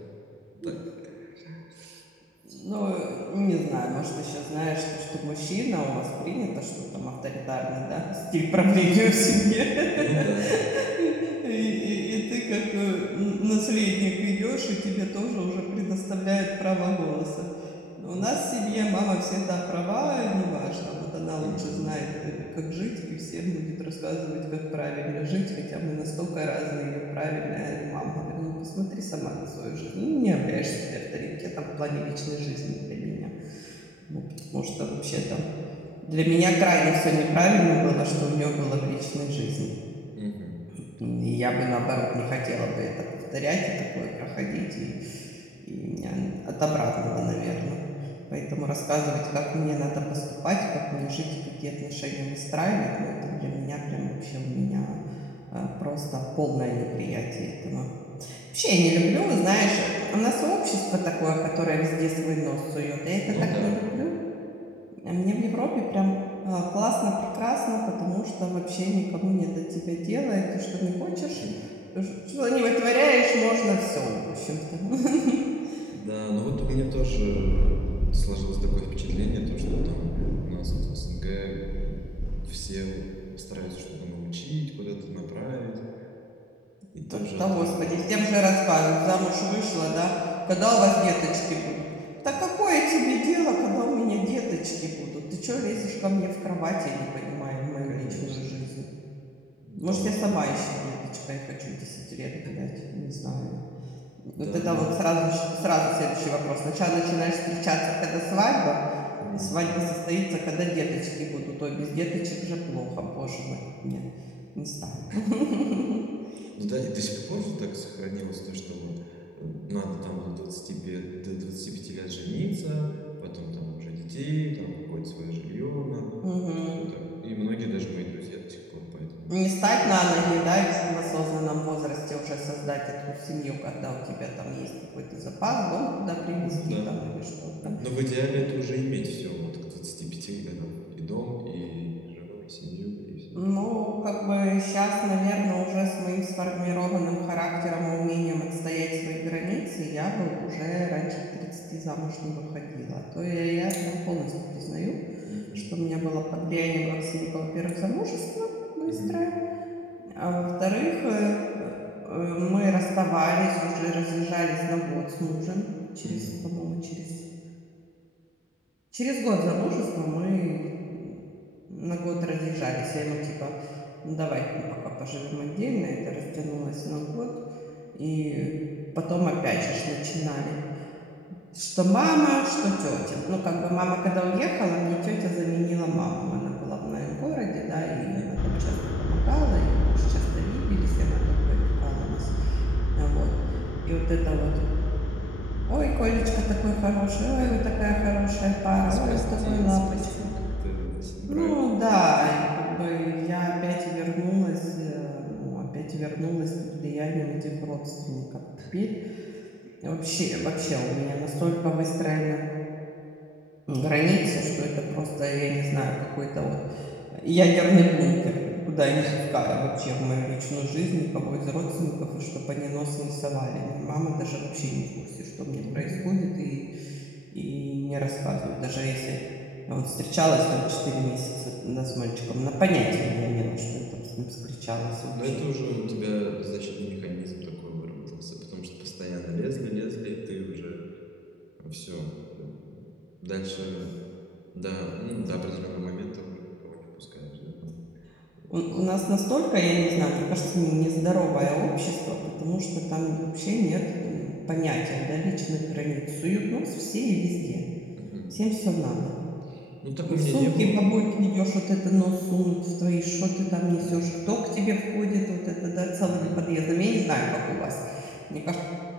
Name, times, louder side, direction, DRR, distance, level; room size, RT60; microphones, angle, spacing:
voice 1, 1.1-2.1 2.5-2.6 10.0-10.5 18.1-18.3 21.4-21.9 40.2-40.6 63.3-63.8 71.3-71.5 75.9-82.0 82.3-86.1 86.9-88.0 92.2-92.4 95.5-95.8 97.9-98.5 99.6-100.4 101.6-101.9 102.4-102.6 104.3-104.8 109.2-109.5 115.1-115.3 116.4-126.3 126.7-129.3 129.8-129.9 135.4-135.5 136.3-137.0 137.6-143.4 155.3-155.7 158.8-159.1 166.0-166.4 188.0-188.4 197.4-197.6 198.8-200.3 200.6-201.5 202.2-202.4 208.6-208.7 219.0-219.2 225.5-226.2 235.1-240.8 241.6-242.1 242.4-242.5 243.2-243.9 244.5-247.8 258.0-258.3 259.5-260.7 263.8-263.9 266.0-266.4, right 1 dB, 55° right, 2 dB, 0.8 m, -33 dB
voice 2, 2.5-33.8 34.1-34.2 34.5-35.4 36.1-39.7 40.8-42.9 43.3-47.8 48.3-51.3 51.6-55.2 55.5-57.9 58.2-63.3 63.6-64.1 65.0-66.1 66.4-71.4 71.9-75.9 87.1-91.8 92.2-98.9 99.8-101.0 101.3-101.4 101.7-103.6 104.4-109.0 109.3-114.0 114.6-116.0 116.3-116.4 126.2-126.8 129.3-134.7 135.0-137.7 143.3-151.2 151.5-155.0 155.3-155.4 155.7-158.5 158.8-159.3 160.2-161.7 162.0-165.7 166.0-167.1 168.9-170.7 171.0-171.2 171.7-173.8 174.0-174.6 175.0-177.3 178.0-178.6 179.0-180.9 181.3-188.7 189.0-192.6 192.9-193.3 193.9-194.5 195.7-199.8 201.3-208.2 208.7-209.4 209.8-212.4 213.7-219.1 219.3-229.2 229.7-235.4 248.5-257.6 258.3-259.1 260.1-268.6, equal, 15° right, -4 dB, 0.5 m, -27 dB
Purr, 76.5-82.8 83.5-83.6, equal, 35° left, 1.3 m, -26 dB
sound 1, 188.4-200.9, left 1 dB, 70° left, 0.5 m, -26 dB
7.2 x 4.6 x 6.5 m, 2.9 s
head